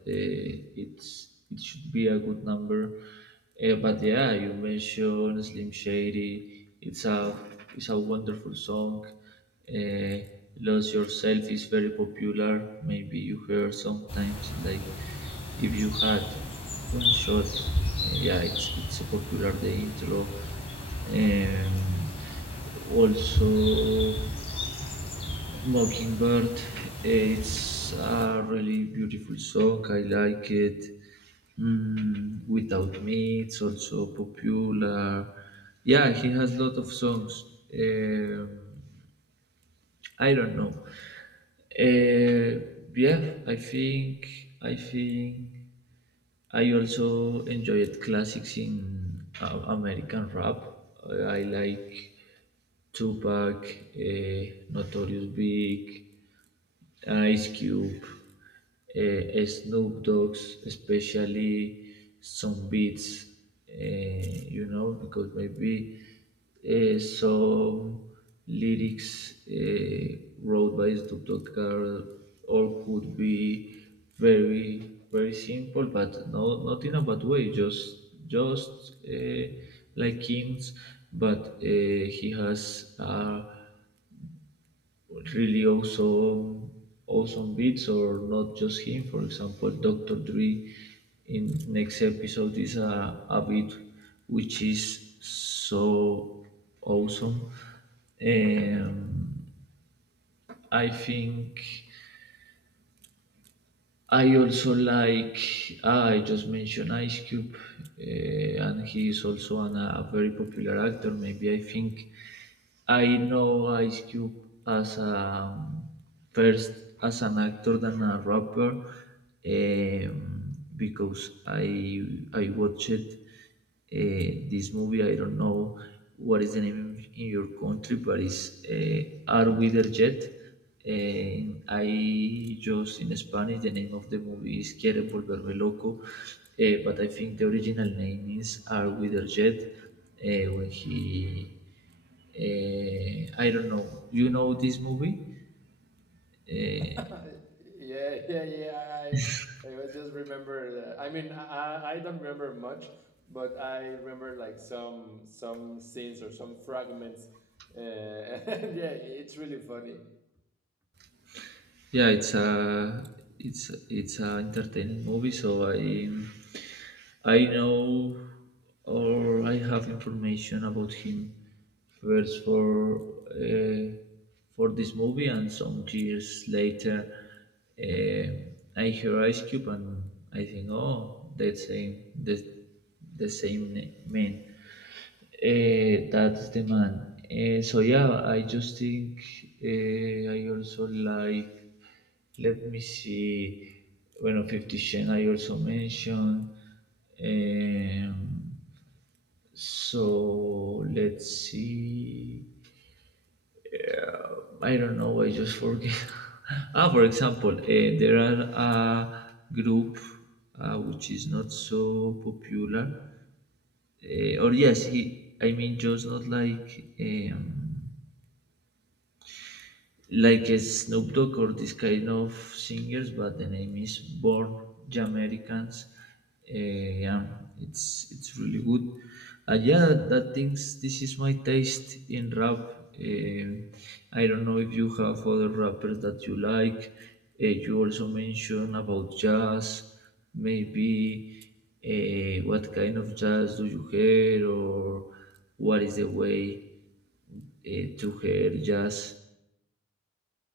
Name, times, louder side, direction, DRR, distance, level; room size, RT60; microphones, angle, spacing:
voice 1, 0.1-1.3 1.5-6.4 6.8-9.0 9.7-10.2 10.6-16.3 16.9-17.5 17.8-20.5 21.0-22.4 22.7-24.2 25.5-31.2 31.6-37.4 37.7-38.7 40.2-41.3 41.7-42.6 42.9-45.5 46.5-50.6 51.0-52.1 52.9-56.0 57.0-58.2 58.9-63.2 63.7-66.1 66.6-68.0 68.5-72.1 72.4-73.8 74.2-74.9 75.1-77.9 78.2-79.5 80.0-83.6 85.1-86.7 87.1-91.0 91.3-93.8 94.3-96.2 96.8-97.8 98.2-99.4 100.5-102.2 104.1-112.5 112.9-114.4 114.7-115.9 116.3-116.7 117.0-119.0 119.4-123.0 123.9-125.9 126.2-130.2 130.8-139.9 140.2-141.5 142.3-145.2 146.5-147.0 149.1-149.5 161.3-161.6 161.9-163.0 163.4-168.3 168.8-171.3 172.0-173.0 173.3-173.9 174.6-177.4 177.8-178.5 178.8-182.4 183.0-185.1 185.4-187.0 187.3-191.4 192.4-193.8 194.2-196.5 197.2-198.6 199.6-202.4 203.7-210.2 210.6-212.9 214.0-215.1 215.4-217.9 219.2-219.7 220.1-224.6 224.9-226.1 226.4-227.3 227.6-232.6 232.9-237.1 237.4-239.8 240.3-241.4 241.8-245.3 245.6-246.6 247.3-249.2, right 1 dB, 60° right, 9 dB, 1.8 m, -28 dB
sound 1, 14.1-28.3, left 1 dB, 30° left, 7.3 m, -33 dB
voice 2, 146.8-149.2 149.6-152.9 153.3-157.2 157.7-160.1, right 1 dB, 15° right, 3 dB, 4.0 m, -38 dB
30.0 x 17.5 x 8.3 m, 0.84 s
head